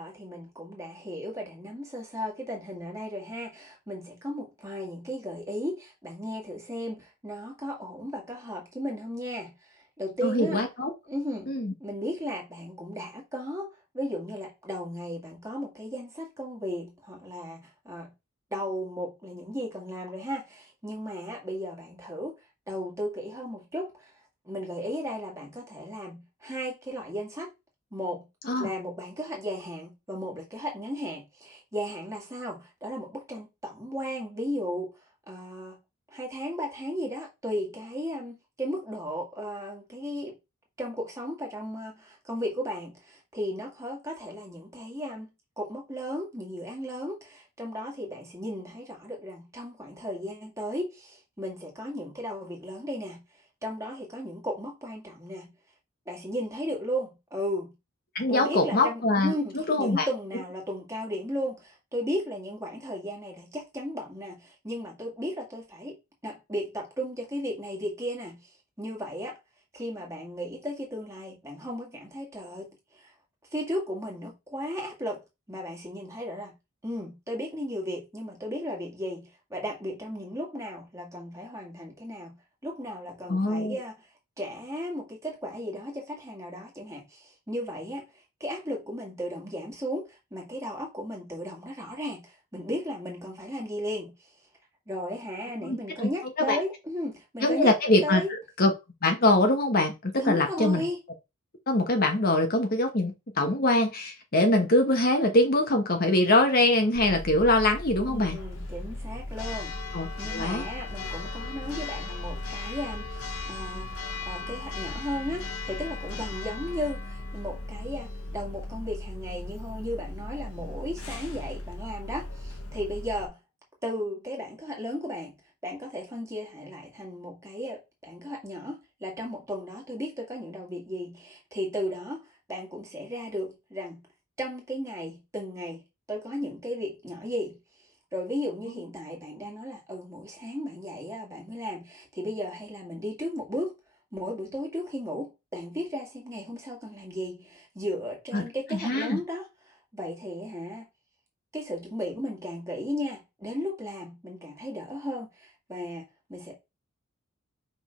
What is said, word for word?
Ờ, thì mình cũng đã hiểu và đã nắm sơ sơ cái tình hình ở đây rồi ha. Mình sẽ có một vài những cái gợi ý, bạn nghe thử xem nó có ổn và có hợp với mình không nha. Đầu tiên Ôi, á, quá tốt. ừm hừm, Ừm, mình biết là bạn cũng đã có ví dụ như là đầu ngày bạn có một cái danh sách công việc hoặc là, ờ, đầu mục là những gì cần làm rồi ha. Nhưng mà á, bây giờ bạn thử đầu tư kỹ hơn một chút. Mình gợi ý ở đây là bạn có thể làm hai cái loại danh sách, một ờ, là một bản kế hoạch dài hạn và một là kế hoạch ngắn hạn. Dài hạn là sao? Đó là một bức tranh tổng quan, ví dụ, ờ, hai tháng, ba tháng gì đó, tùy cái, ưm, cái mức độ, ờ, cái trong cuộc sống và trong, ơ, công việc của bạn. Thì nó có có thể là những cái, a, cột mốc lớn, những dự án lớn, trong đó thì bạn sẽ nhìn thấy rõ được rằng trong khoảng thời gian tới mình sẽ có những cái đầu việc lớn đây nè, trong đó thì có những cột mốc quan trọng nè, bạn sẽ nhìn thấy được luôn. Ừ. đánh Tôi dấu biết cột là mốc trong là ừm, trước, đúng hông những bạn? tuần Ừm, nào là tuần cao điểm luôn. Tôi biết là những khoảng thời gian này là chắc chắn bận nè, nhưng mà tôi biết là tôi phải đặc biệt tập trung cho cái việc này, việc kia nè. Như vậy á, khi mà bạn nghĩ tới cái tương lai, bạn hông có cảm thấy "Trời ơi, phía trước của mình nó quá áp lực", mà bạn sẽ nhìn thấy rõ là "Ừm, tôi biết nó nhiều việc, nhưng mà tôi biết là việc gì và đặc biệt trong những lúc nào là cần phải hoàn thành cái nào, lúc nào là cần phải, ồ, a, trả một cái kết quả gì đó cho khách hàng nào đó" chẳng hạn. Như vậy á, cái áp lực của mình tự động giảm xuống, mà cái đầu óc của mình tự động nó rõ ràng, mình biết là mình cần phải làm gì liền. Rồi á hả, nãy ừm, mình cách có này nhắc hay đó bạn. tới ừm, mình có Giống như là nhắc cái việc mà tới c bản đồ đó, đúng hông bạn? Tức là đúng lập cho mình rồi, một có một cái bản đồ để có một cái góc nhìn tổng quan để mình cứ cứ thế mà tiến bước không cần phải bị rối ren hay là, kiểu, lo lắng gì, đúng hông bạn? ừm, chính xác luôn. Ồ, hay Nhưng mà quá. á, mình cũng có nói với bạn là một cái, a, ờ, ờ, kế hoạch nhỏ hơn á, thì tức là cũng gần giống như một cái, a, đầu mục công việc hàng ngày như hô như bạn nói là mỗi sáng dậy bạn làm đó. Thì bây giờ từ cái bảng kế hoạch lớn của bạn, bạn có thể phân chia lại lại thành một cái, a, bảng kế hoạch nhỏ là trong một tuần đó tôi biết tôi có những đầu việc gì. Thì từ đó bạn cũng sẽ ra được rằng trong cái ngày, từng ngày tôi có những cái việc nhỏ gì. Rồi ví dụ như hiện tại bạn đang nói là, ừ, mỗi sáng bạn dậy á, bạn mới làm, thì bây giờ hay là mình đi trước một bước, mỗi buổi tối trước khi ngủ, bạn viết ra xem ngày hôm sau cần làm gì, dựa Ờ, trên cái kế hay hoạch ha. lớn đó. Vậy thì á hả, cái sự chuẩn bị của mình càng kỹ nha, đến lúc làm mình càng thấy đỡ hơn và mình sẽ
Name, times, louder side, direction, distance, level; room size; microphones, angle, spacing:
voice 1, 0.0-3.5 3.9-5.7 6.0-9.5 10.0-10.6 11.1-11.5 11.8-13.7 14.0-16.1 16.4-17.6 17.9-18.1 18.5-20.4 20.8-22.3 22.7-23.9 24.5-26.2 26.4-27.5 27.9-28.2 28.6-31.2 31.7-33.5 33.8-34.9 35.3-35.7 36.2-40.3 40.8-41.9 42.3-42.9 43.3-45.3 45.6-47.1 47.6-50.8 51.4-53.2 53.6-55.5 56.1-57.7 58.3-61.5 61.9-63.5 63.7-64.3 64.7-65.9 66.2-68.3 68.8-69.3 69.8-71.9 72.1-72.6 73.5-75.2 75.5-76.5 76.8-79.2 79.5-82.3 82.6-83.9 84.4-85.9 86.2-87.0 87.5-88.0 88.4-90.0 90.3-92.2 92.5-94.1 94.9-97.7 98.0-98.3 100.2-101.0 108.1-109.7 110.2-113.0 113.5-113.9 114.3-115.4 115.7-117.0 117.3-118.1 118.3-122.2 122.7-123.3 123.8-125.3 125.6-127.8 128.1-128.7 129.0-131.2 131.5-132.2 132.5-134.0 134.4-135.8 136.1-137.5 138.1-141.8 142.2-143.7 144.1-145.3 145.5-147.3 147.8-149.4 150.0-150.8 151.5-155.3 155.7-156.0 156.3-156.5, equal, 15° right, 2.0 m, -35 dB
voice 2, 10.2-10.9 11.5-11.7 28.4-28.7 58.1-60.1 83.3-83.8 95.7-96.1 96.4-96.6 97.4-98.7 99.0-100.8 101.7-108.4 109.9-110.6 148.3-148.4 148.7-149.2, left 1 dB, 45° left, 1.2 m, -24 dB
Church bell, 106.9-123.3, left 2 dB, 80° left, 1.4 m, -37 dB
5.3 x 3.8 x 5.0 m
head